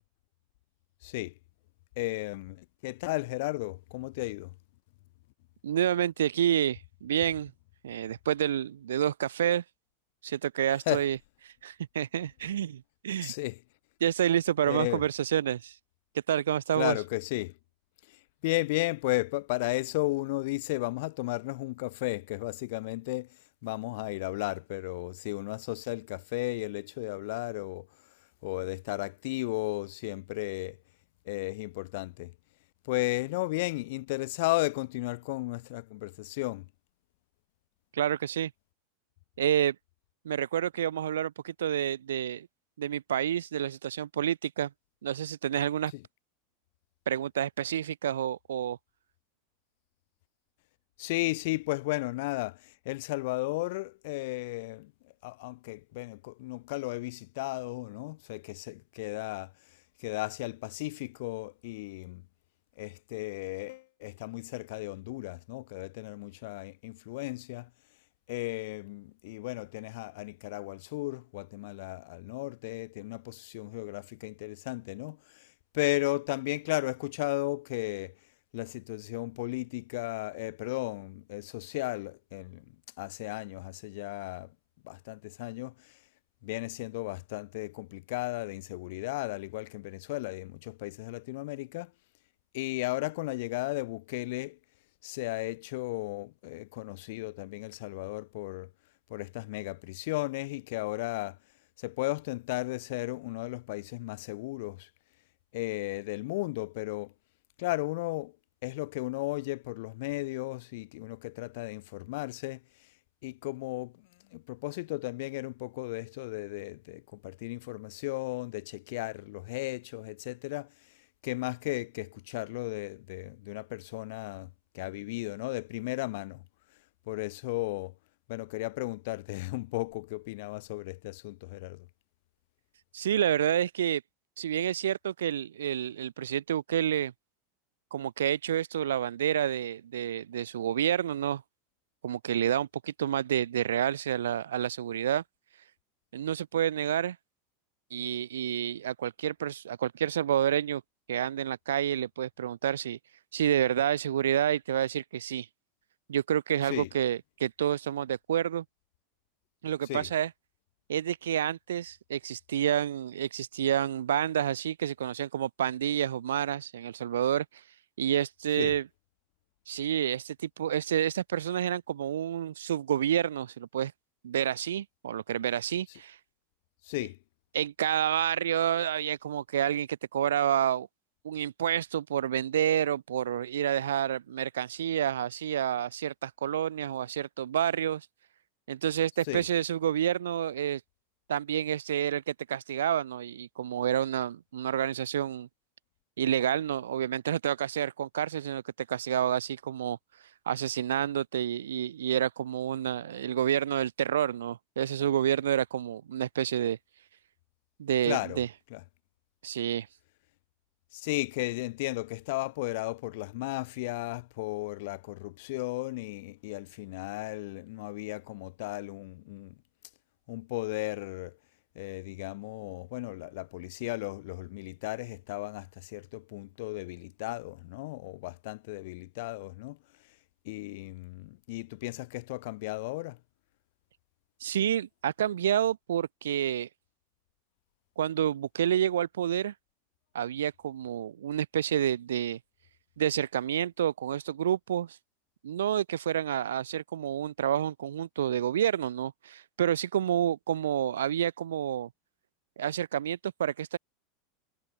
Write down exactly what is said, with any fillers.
Sí. Em, ¿qué tal, Gerardo? ¿Cómo te ha ido? Nuevamente aquí, bien, eh, después del, de dos cafés, siento que ya estoy, Sí, ya estoy listo para más eh, conversaciones. ¿Qué tal? ¿Cómo claro estamos? que sí. Bien, bien, pues pa- para eso uno dice, vamos a tomarnos un café, que es básicamente vamos a ir a hablar, pero si uno asocia el café y el hecho de hablar o, o de estar activo, siempre eh, es importante. Pues no, bien, interesado de continuar con nuestra conversación. Claro que sí. Eh, Me recuerdo que íbamos a hablar un poquito de, de, de mi país, de la situación política. No sé si tenés algunas Sí. preguntas específicas o, o Sí, sí, pues bueno, nada. El Salvador, eh, a- aunque bueno, co- nunca lo he visitado, ¿no? Sé que se queda, queda hacia el Pacífico y este, está muy cerca de Honduras, ¿no? Que debe tener mucha i- influencia. Eh, y bueno, tienes a, a Nicaragua al sur, Guatemala al norte, tiene una posición geográfica interesante, ¿no? Pero también, claro, he escuchado que la situación política, eh, perdón, eh, social en- hace años, hace ya bastantes años, viene siendo bastante complicada, de inseguridad, al igual que en Venezuela y en muchos países de Latinoamérica. Y ahora con la llegada de Bukele se ha hecho eh, conocido también El Salvador por, por estas mega prisiones y que ahora se puede ostentar de ser uno de los países más seguros eh, del mundo, pero claro, uno es lo que uno oye por los medios y que uno que trata de informarse y como el propósito también era un poco de esto de, de- de compartir información, de chequear los hechos, etcétera, que más que, que escucharlo de, de- de una persona que ha vivido, ¿no? De primera mano. Por eso, bueno, quería preguntarte un poco qué opinabas sobre este asunto, Gerardo. sí, la verdad es que si bien es cierto que el, el, el presidente Bukele como que ha hecho esto la bandera de, de, de su gobierno, ¿no? Como que le da un poquito más de, de realce a la, a la seguridad. No se puede negar y, y a cualquier, pers- a cualquier salvadoreño que ande en la calle le puedes preguntar si, si de verdad hay seguridad y te va a decir que sí. Yo creo que es algo Sí, que, que todos estamos de acuerdo. Lo que sí, pasa es, es de que antes existían, existían bandas así que se conocían como pandillas o maras en El Salvador. Y sí, este Sí, este tipo, este, estas personas eran como un subgobierno, si lo puedes ver así, o lo quieres ver así. sí, sí, En cada barrio había como que alguien que te cobraba un impuesto por vender o por ir a dejar mercancías así a ciertas colonias o a ciertos barrios. Entonces, esta especie sí, de subgobierno eh, también este era el que te castigaba, ¿no? Y, como era una, una organización ilegal, no, obviamente no te va a castigar con cárcel, sino que te castigaban así como asesinándote y, y- y era como una, el gobierno del terror, ¿no? Ese su gobierno era como una especie de, de, claro, de, claro. sí, Sí, que entiendo que estaba apoderado por las mafias, por la corrupción y, y al final no había como tal un, un- un poder, eh, digamos, bueno, la, la policía, los, los militares estaban hasta cierto punto debilitados, ¿no? O bastante debilitados, ¿no? Y, y tú piensas que esto ha cambiado ahora. sí, ha cambiado porque cuando Bukele llegó al poder, había como una especie de, de, de acercamiento con estos grupos, no de que fueran a, a hacer como un trabajo en conjunto de gobierno, ¿no? Pero sí como, como había como acercamientos para que esta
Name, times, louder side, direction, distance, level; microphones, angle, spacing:
voice 1, 1.0-1.3 2.0-4.5 10.9-11.0 13.2-13.6 14.7-15.0 16.7-17.5 18.1-27.9 28.4-30.8 31.3-32.3 32.8-36.7 45.9-46.0 51.0-54.9 55.2-59.5 60.0-62.2 62.8-67.7 68.3-78.1 78.5-84.5 84.8-86.0 86.4-91.9 92.5-94.6 95.0-98.7 99.1-101.4 101.8-104.9 105.5-107.1 107.6-108.3 108.6-112.6 113.2-120.7 121.2-126.4 127.1-127.9 128.3-131.9 156.6-156.9 159.8-160.1 168.6-168.8 176.8-177.2 189.3-189.4 208.0-208.4 208.7-208.8 210.9-219.6 220.3-221.4 221.7-229.8 230.4-233.2, left 20 dB, 55° left, 0.7 m, -34 dB
voice 2, 5.6-7.5 7.8-9.6 10.2-11.2 11.6-13.3 14.0-15.7 16.3-17.0 37.9-38.5 39.4-39.8 40.2-42.5 42.8-44.7 45.0-45.9 47.1-48.8 132.9-134.0 134.4-137.1 137.9-141.4 142.0-145.2 146.1-147.2 147.9-150.8 151.1-153.0 153.3-155.5 156.1-158.6 159.6-160.3 160.9-167.5 168.0-168.8 169.7-173.9 174.2-176.2 177.5-180.9 181.2-188.1 188.7-190.8 191.3-195.5 196.2-200.0 200.5-206.8 207.8-208.5 209.4-209.9 234.4-236.7 238.0-239.5 240.1-242.4 243.0-245.0 245.4-251.9 252.6-253.8, right 10 dB, 70° right, 0.3 m, -29 dB
figure-of-eight pair, 80°, 0 cm